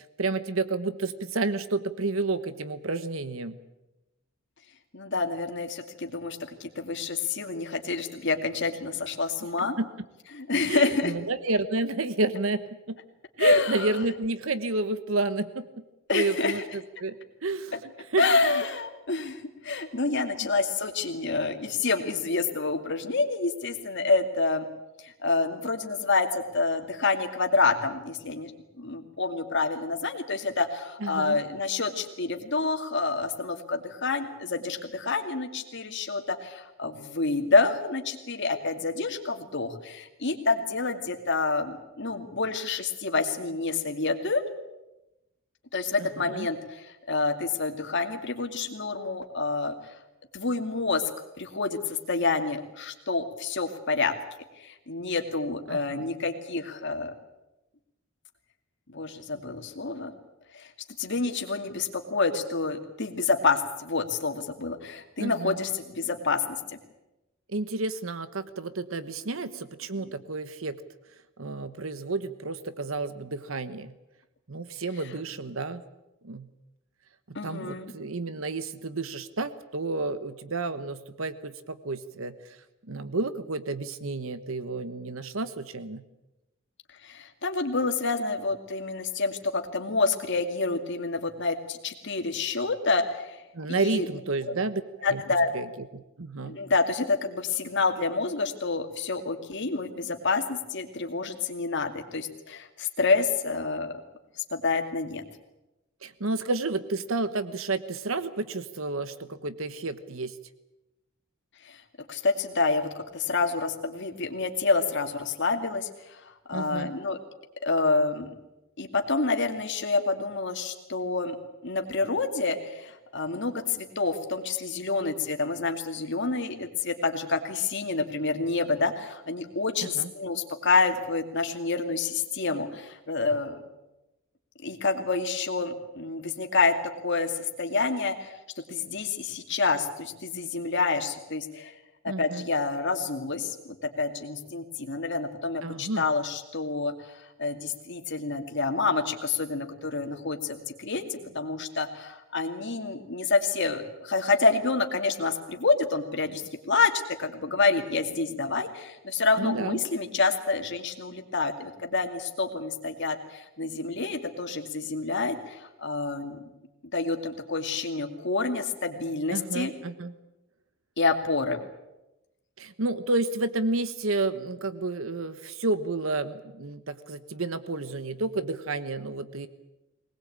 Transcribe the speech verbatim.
Прямо тебя как будто специально что-то привело к этим упражнениям. Ну да, наверное, я всё-таки думаю, что какие-то высшие силы не хотели, чтоб я окончательно сошла с ума. Ну, наверное, наверное. Наверное, это не входило в их планы, твоё сумасшествие. Ну, я начала с очень, э, и всем известного упражнения, естественно. Это, э, вроде называется это "дыхание квадратом", если я не ш м, помню правильное название. То есть это, Ага. а, на счёт четыре вдох, а, остановка дыхань задержка дыхания на четыре счёта, а, выдох на четыре, опять задержка, вдох. И так делать где-то, ну, больше шести восьми не советуют. То есть в этот Ага. момент, э, ты своё дыхание приводишь в норму, а, твой мозг приходит в состояние, что всё в порядке, нету, э, Ага. никаких, э Боже, забыла слово, что тебе ничего не беспокоит, что ты в безопасности. Вот, слово забыла. Ты Мгм. находишься в безопасности. Интересно, а как-то вот это объясняется, почему такой эффект, а, производит просто, казалось бы, дыхание? Ну, все мы дышим, да, м. А там вот Мгм. именно если ты дышишь так, то у тебя наступает какое-то спокойствие. А было какое-то объяснение? Ты его не нашла случайно? Там вот было связано вот именно с тем, что как-то мозг реагирует именно вот на эти четыре счёта. На ритм, И то есть, да, дыхания да-да-да. мозг реагирует? Ага. М-да, то есть это как бы сигнал для мозга, что всё окей, мы в безопасности, тревожиться не надо. То есть стресс, э, спадает на нет. Ну, а скажи, вот ты стала так дышать, ты сразу почувствовала, что какой-то эффект есть? Э, кстати, да, я вот как-то сразу рас ви ви у меня тело сразу расслабилось. А, Мгм. ну, эм, и потом, наверно, ещё я подумала, что на природе, а, много цветов, в том числе зелёный цвет. А мы знаем, что зелёный цвет, так же как и синий, например, небо, да, они очень Ага. сильно успокаивают нашу нервную систему. Э, и как бы ещё, м, возникает такое состояние, что ты здесь и сейчас, то есть ты заземляешься. То есть, опять же, Мгм. я разулась, вот опять же инстинктивно. Наверно, потом я Ага. почитала, что, э, действительно для мамочек, особенно которые находятся в декрете, потому что они н не совсем хо хотя ребёнок, конечно, нас приводит, он периодически плачет и как бы говорит: "Я здесь, давай". Но всё Ну равно да. мыслями часто женщины улетают. И вот когда они стопами стоят на земле, это тоже их заземляет, а, даёт им такое ощущение корня, Мгм, стабильности мгм. и опоры. Ну, то есть в этом месте, м, как бы, э, всё было, м, так сказать, тебе на пользу, не тока дыхание, но вот и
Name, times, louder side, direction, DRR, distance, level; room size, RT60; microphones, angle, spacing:
voice 1, 0.0-3.6 9.6-9.9 10.7-12.6 12.9-13.0 13.4-15.7 16.1-17.2 17.4-17.8 18.1-18.7 31.0-31.4 46.0-46.5 55.7-56.1 65.2-65.6 67.5-70.8 71.4-73.9 74.5-75.8 76.2-76.5 77.3-82.3 82.9-86.0 93.5-95.2 95.5-95.7 95.9-96.6 106.0-110.4 116.5-116.9 129.8-130.1 142.1-142.5 145.6-146.0 159.4-159.8 169.3-170.1 172.6-179.5, right 3 dB, 80° right, 13 dB, 1.2 m, -30 dB
voice 2, 4.9-9.8 10.3-11.1 13.4-13.9 16.1-16.6 18.2-24.7 25.0-28.5 28.8-44.4 45.7-49.9 50.3-51.0 51.4-54.1 54.6-57.1 58.9-60.1 60.5-60.7 61.0-66.4 77.3-77.9 87.0-93.4 93.7-94.1 95.0-95.5 96.5-103.9 104.5-105.2 111.6-111.8 112.1-117.2 117.6-118.3 118.8-121.4 121.6-133.6 134.6-136.7 137.0-138.4 138.7-141.7 142.0-156.9 157.2-166.4 166.9-169.7 171.0-171.6, left 4 dB, 60° left, 5 dB, 2.4 m, -28 dB
22.0 x 19.5 x 8.7 m, 0.97 s
head